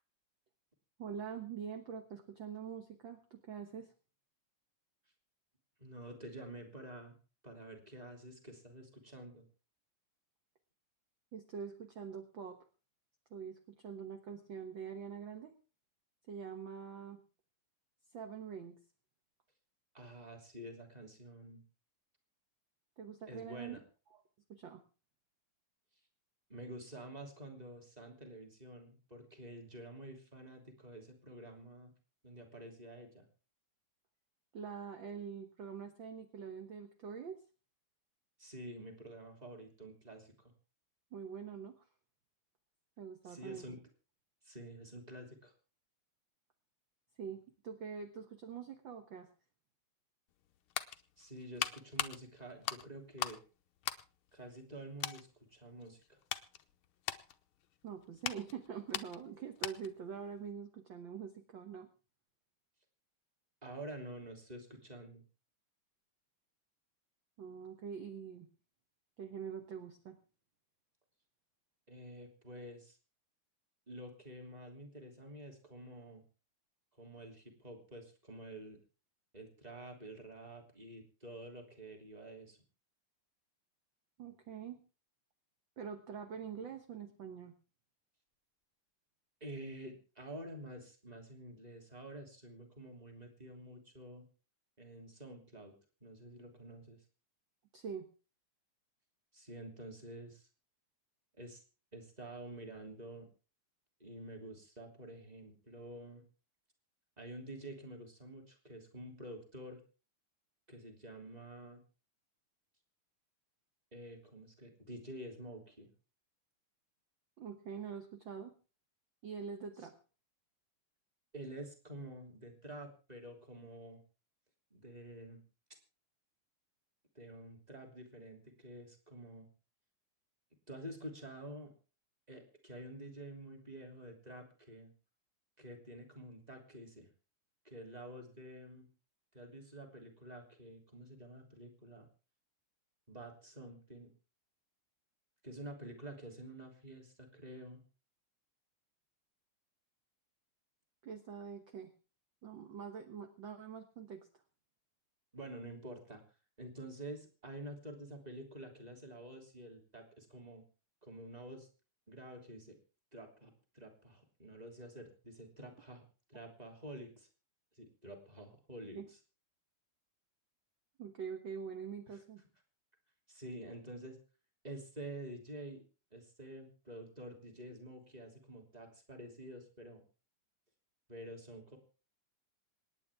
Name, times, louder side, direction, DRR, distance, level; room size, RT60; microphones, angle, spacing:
voice 1, 1.0-3.9 11.3-12.6 13.3-15.5 16.3-17.2 18.1-18.8 23.0-23.8 24.5-24.8 34.5-37.4 41.1-41.8 43.0-43.8 47.2-49.3 57.8-61.9 67.4-68.5 69.2-70.2 84.2-84.8 85.8-87.5 97.7-98.1 117.4-118.5 119.2-119.9 151.0-151.9 152.4-154.3 168.9-169.1 171.0-172.4, right 7 dB, 50° right, 6 dB, 1.5 m, -45 dB
voice 2, 5.8-7.1 7.4-9.5 19.9-21.6 23.3-23.8 26.5-31.9 32.2-33.3 38.4-40.3 43.2-43.8 44.4-45.5 51.2-53.4 54.3-56.2 63.6-65.2 71.9-73.0 73.9-76.2 77.0-78.8 79.3-82.6 89.4-94.3 94.8-95.7 96.0-97.0 99.3-100.5 101.4-101.6 101.9-103.3 104.0-106.2 107.2-109.8 110.7-111.8 113.9-115.9 119.8-119.9 121.3-124.0 124.7-125.4 127.1-129.5 130.7-131.7 132.3-134.9 135.6-137.1 137.6-138.9 139.3-142.1 143.1-144.1 145.4-147.8 155.3-156.2 156.6-160.6 161.0-161.7 162.1-162.8 163.1-166.0 166.3-167.3 167.7-169.2 172.1-172.2 173.3-174.2 174.6-175.8 176.1-180.0 181.1-181.8, right 1 dB, 15° right, 3 dB, 2.8 m, -49 dB
sound 1, 50.3-53.4 53.8-54.7 55.0-55.3 55.8-60.0 60.3-60.5, left 11 dB, 85° left, 1.2 m, -41 dB
27.0 x 9.8 x 3.6 m, 0.35 s
omnidirectional pair, 3.6 m